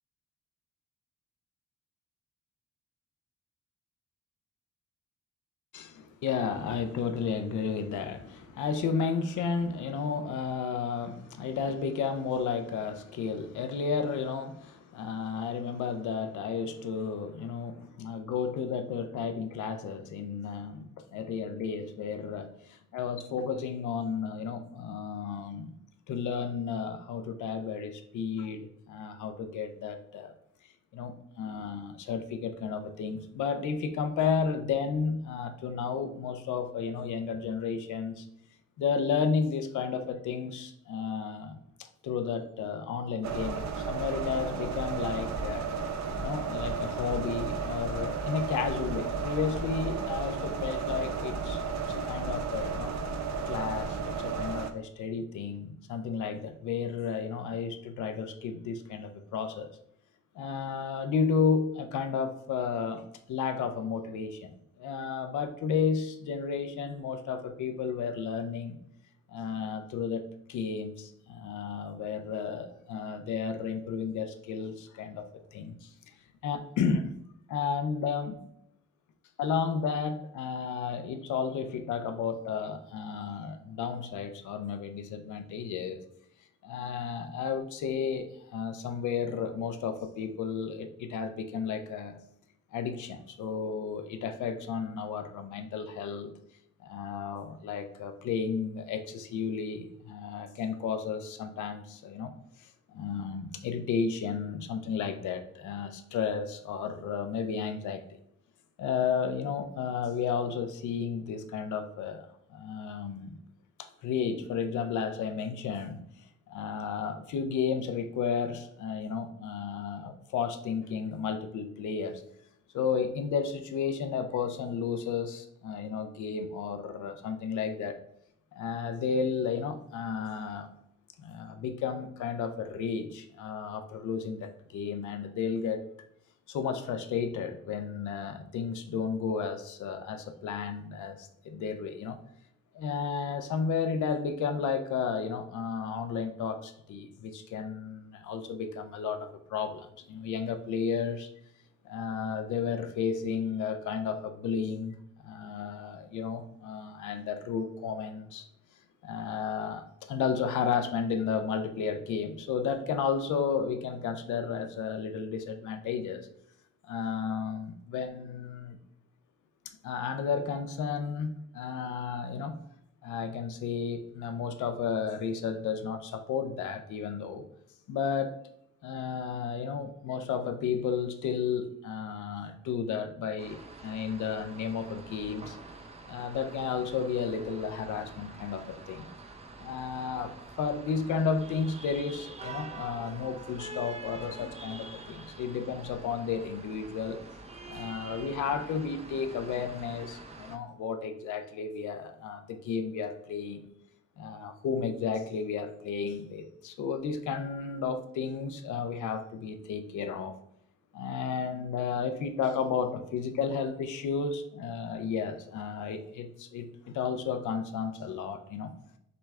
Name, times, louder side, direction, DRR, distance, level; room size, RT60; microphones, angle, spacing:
voice 1, 5.7-25.8 26.1-30.3 30.9-38.3 38.8-45.7 46.2-51.6 51.9-52.9 53.5-59.7 60.3-68.8 69.3-70.2 70.5-75.9 76.4-77.1 77.5-78.4 79.4-86.0 86.6-92.2 92.7-96.3 96.8-102.3 102.6-108.0 108.8-113.4 113.8-116.0 116.5-122.2 122.7-128.0 128.5-130.7 131.2-135.8 136.5-142.2 142.7-151.3 151.8-155.0 155.2-158.5 159.0-166.3 166.9-168.8 169.8-172.6 173.0-177.4 177.9-178.4 178.8-185.6 186.1-189.1 189.6-197.2 197.7-203.7 204.2-210.4 210.9-218.7, left 6 dB, 80° left, 8 dB, 0.6 m, -33 dB
sound 1, 43.2-54.7, right 5 dB, 70° right, 0.6 m, -33 dB
sound 2, 183.4-200.6, right 3 dB, 20° right, 0.6 m, -46 dB
6.2 x 2.3 x 3.2 m, 0.74 s
cardioid pair, 60°, 29 cm